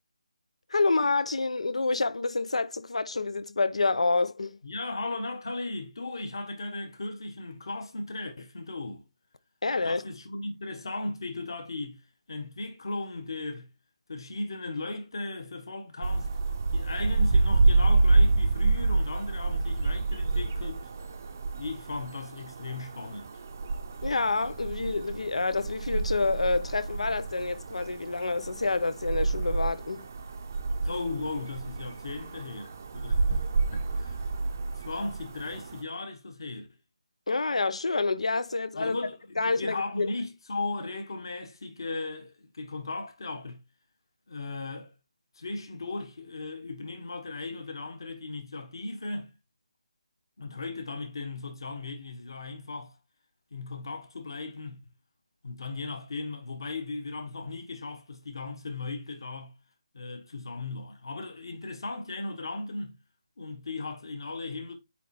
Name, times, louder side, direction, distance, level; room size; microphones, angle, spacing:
voice 1, 0.7-4.6 9.6-10.0 24.0-30.1 37.3-39.0 39.4-40.1, left 3 dB, 80° left, 0.7 m, -28 dB
voice 2, 4.6-9.0 9.8-13.7 14.1-16.3 16.7-20.9 21.6-23.4 30.8-34.3 34.8-36.7 38.7-43.6 44.3-44.9 45.3-49.3 50.4-53.0 53.5-54.9 55.4-59.6 59.9-63.0 63.4-64.7, left 3 dB, 45° left, 1.4 m, -37 dB
sound 1, 16.0-35.8, right 3 dB, 25° right, 0.5 m, -28 dB
9.2 x 3.2 x 4.3 m
hypercardioid pair, 180°, 3 cm